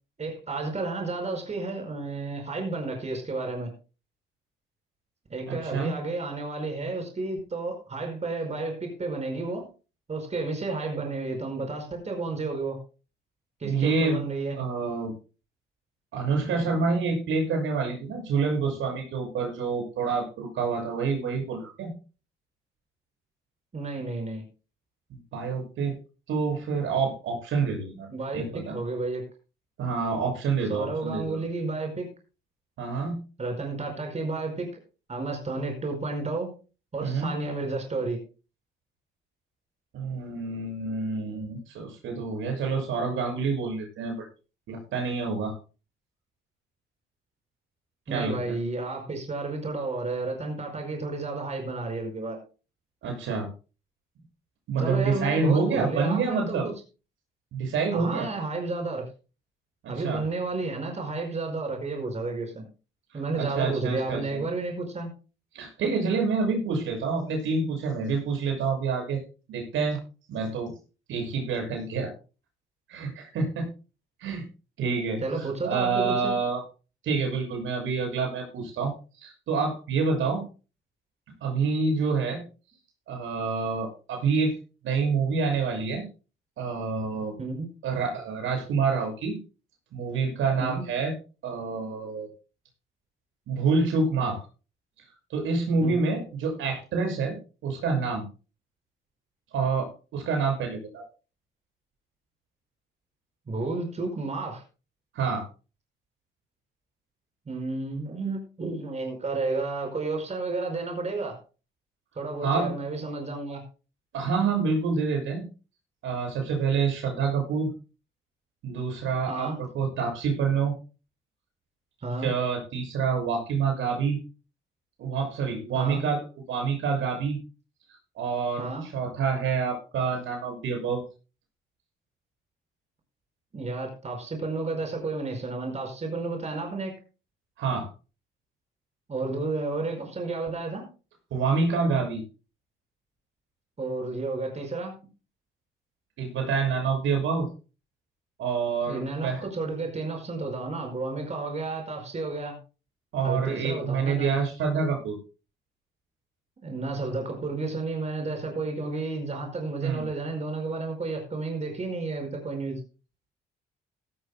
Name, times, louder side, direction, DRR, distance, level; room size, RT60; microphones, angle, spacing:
voice 1, 0.2-3.7 5.3-9.6 10.1-12.8 13.6-14.6 23.7-24.4 28.1-29.2 30.7-32.1 33.4-34.8 35.1-36.5 36.9-38.2 48.1-52.4 54.8-56.7 57.9-59.1 59.9-62.7 63.1-65.1 75.2-76.3 87.4-87.7 90.6-90.8 95.8-95.9 103.5-104.6 107.5-111.4 112.2-113.6 119.3-119.6 122.0-122.3 125.8-126.0 128.6-128.8 133.5-137.0 139.1-140.9 143.8-144.9 148.9-152.6 153.2-154.4 156.6-162.8, right 3 dB, 35° right, 3 dB, 5.2 m, -31 dB
voice 2, 5.5-5.9 13.6-14.2 14.6-15.1 16.1-21.9 25.1-26.0 26.3-28.1 28.3-28.8 29.8-31.4 32.8-33.2 37.0-37.3 39.9-44.2 44.7-45.6 48.1-48.6 53.0-53.5 54.7-56.7 57.5-58.3 59.8-60.2 63.4-64.4 65.5-69.2 69.5-70.0 70.3-70.7 71.1-72.1 72.9-73.7 74.2-74.4 74.8-76.6 77.0-80.4 81.4-82.4 83.1-84.6 84.8-86.0 86.6-87.3 87.8-89.4 89.9-91.1 91.4-92.3 93.5-94.4 95.3-97.4 97.6-98.2 99.5-101.0 105.1-105.5 112.4-112.7 114.1-115.4 116.0-117.7 118.6-120.7 122.2-124.2 125.0-126.2 126.5-127.4 128.2-131.0 137.6-137.9 141.3-142.2 146.2-147.5 148.4-149.4 153.1-155.2 159.8-160.0, right 4 dB, 80° right, 2 dB, 6.9 m, -27 dB
17.5 x 14.0 x 2.2 m, 0.33 s
cardioid pair, 90°, 20 cm